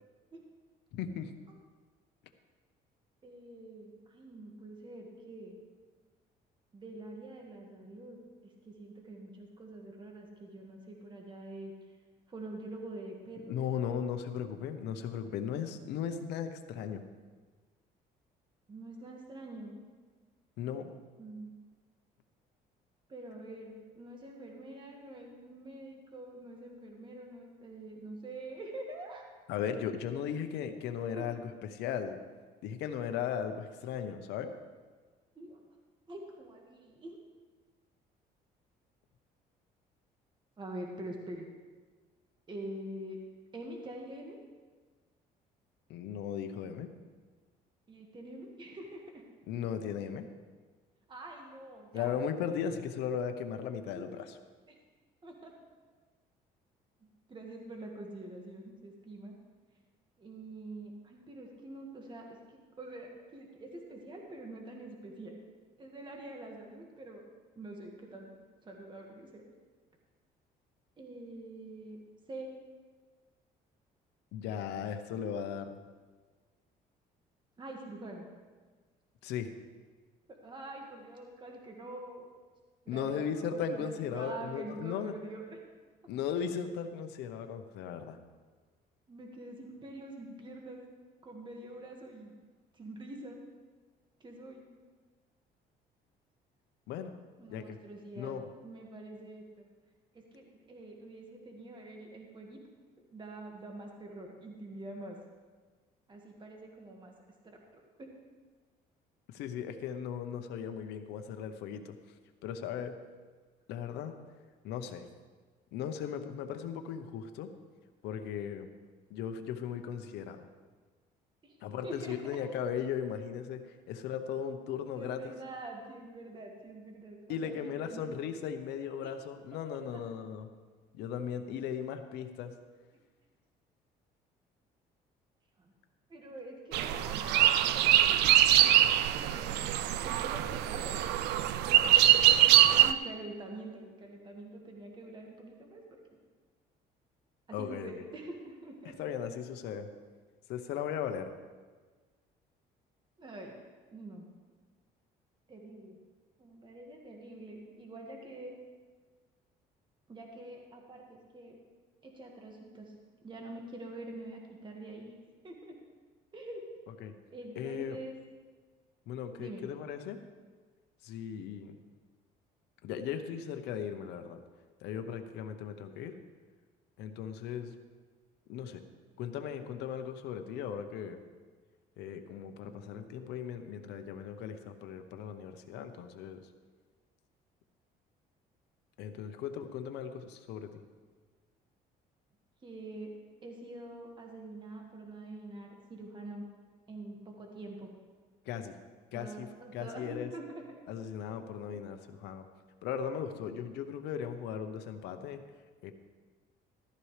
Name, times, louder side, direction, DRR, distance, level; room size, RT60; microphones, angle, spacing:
voice 1, 0.9-1.3 13.5-17.0 20.6-20.9 29.5-32.2 32.6-34.5 45.9-46.9 49.5-50.3 51.9-54.4 74.3-75.8 79.2-79.5 82.9-85.2 86.1-88.2 96.9-97.1 97.5-97.8 98.2-98.5 109.3-112.0 112.4-113.0 113.7-114.2 114.6-115.1 115.7-117.5 118.0-118.7 119.1-120.4 121.6-123.6 123.9-125.3 127.3-130.5 130.9-132.5 147.5-147.9 149.0-149.9 150.5-151.3 167.0-167.1 167.6-168.0 169.1-170.2 171.0-171.7 172.8-174.4 174.8-176.1 177.0-177.7 178.5-178.8 179.2-181.2 182.0-186.4 189.0-190.7 198.5-198.7 199.1-200.3 200.9-202.4 202.8-205.4 205.8-205.9, left 8 dB, 85° left, 7 dB, 0.8 m, -37 dB
voice 2, 3.2-5.6 6.7-11.7 12.3-13.6 18.7-19.8 21.2-21.5 23.1-29.3 30.1-30.4 31.1-31.3 35.3-35.6 36.1-37.2 40.6-41.5 42.5-43.2 43.5-44.4 47.9-49.2 51.1-52.2 53.9-54.2 54.7-54.8 55.2-55.5 57.0-59.3 60.2-65.4 65.8-67.2 67.5-68.3 68.6-69.4 71.0-72.0 72.3-72.5 77.6-78.3 80.3-82.3 82.8-85.7 89.1-90.8 91.2-92.3 92.7-93.4 94.2-94.6 97.4-99.7 100.1-102.6 103.1-105.2 106.1-107.1 107.4-108.1 121.4-121.6 121.8-122.4 124.9-128.1 129.0-129.1 129.5-130.0 135.6-135.7 136.1-139.7 140.0-141.0 141.3-141.9 142.7-146.0 147.5-149.1 153.2-153.6 153.9-154.2 155.5-156.0 156.4-158.5 160.1-161.6 162.0-162.9 163.2-165.1 165.4-165.8 166.3-166.6 167.3-168.2 169.4-169.6 192.6-193.1 193.4-196.4 196.9-197.9 199.1-200.8 201.7-201.8, right 2 dB, 30° right, 1 dB, 1.7 m, -46 dB
sound 1, 136.7-142.9, right 12 dB, 80° right, 0.4 m, -24 dB
14.5 x 12.5 x 3.3 m, 1.4 s
cardioid pair, 110°, 17 cm